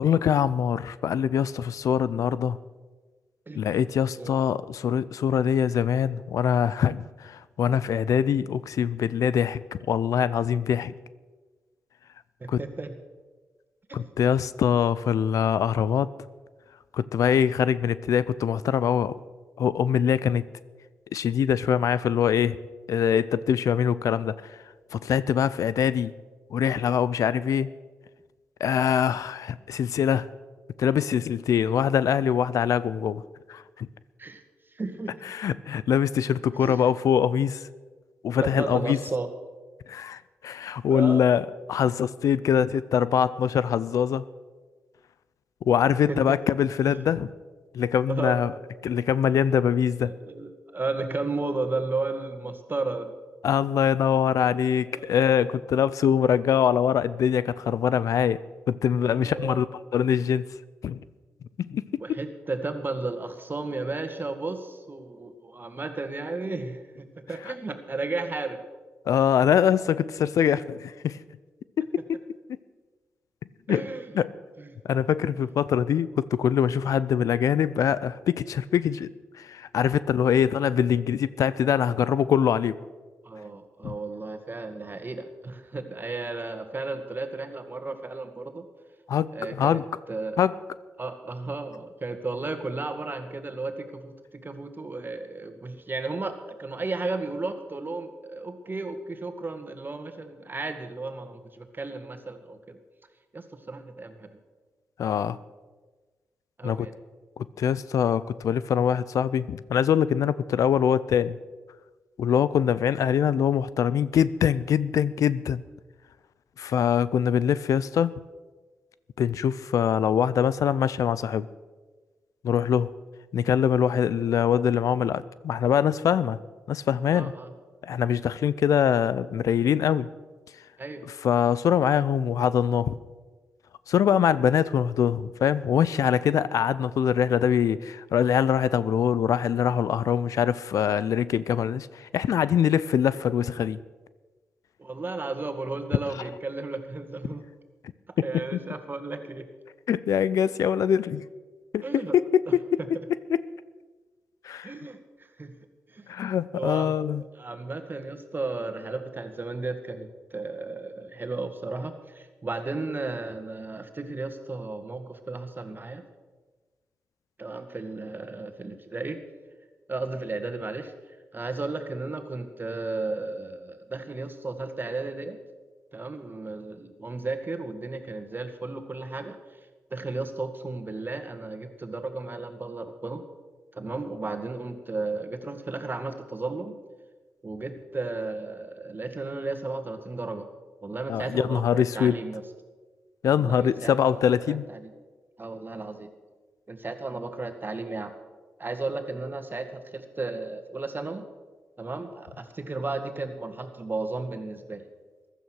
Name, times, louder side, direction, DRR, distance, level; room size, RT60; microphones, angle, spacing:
voice 1, 0.0-2.6 3.5-10.9 12.5-12.6 13.9-16.1 16.9-19.2 19.6-20.4 21.1-22.6 22.9-24.3 24.9-26.1 26.5-27.7 28.6-30.3 30.8-33.2 33.5-33.9 35.2-37.7 38.2-39.0 39.9-41.4 41.7-44.2 45.6-47.3 47.7-48.5 48.8-50.1 53.4-59.7 59.9-60.5 60.8-61.0 61.6-61.8 69.0-71.2 71.8-72.2 73.7-73.8 74.2-74.3 74.9-79.1 79.4-82.8 83.8-83.9 89.1-89.8 90.4-90.6 105.0-105.4 106.6-106.9 107.6-111.4 112.2-115.6 116.6-118.1 119.2-121.5 122.4-122.9 123.3-126.4 126.7-127.3 127.8-130.1 131.2-133.0 133.9-143.8 148.5-148.6 149.9-151.2 151.7-153.0 153.3-153.4 154.4-154.7 156.1-157.2 191.1-192.2 193.2-194.6, left 8 dB, 75° left, 18 dB, 0.4 m, -23 dB
voice 2, 12.4-12.9 13.9-14.1 34.2-34.4 34.7-35.2 36.6-36.9 38.4-39.3 40.9-41.3 46.1-46.4 48.1-48.4 50.0-53.1 54.9-55.1 59.1-59.6 62.0-68.6 73.7-74.2 74.6-74.8 79.8-80.0 83.2-88.7 89.3-89.8 90.1-90.4 91.0-102.8 103.3-104.3 106.6-106.9 127.1-127.5 130.8-131.0 144.8-147.5 148.2-149.5 151.8-152.1 152.5-152.9 154.6-155.6 155.9-156.1 156.5-156.9 157.4-166.0 167.4-169.2 169.9-170.9 171.3-175.4 175.9-179.4 179.9-183.2 183.7-186.8 187.4-190.5 190.8-192.4 193.4-194.9 195.4-196.1 196.7-198.1 198.6-201.2 201.8-204.8, right 3 dB, 35° right, 7 dB, 2.0 m, -34 dB
15.0 x 11.5 x 6.3 m, 1.3 s
supercardioid pair, 45°, 6 cm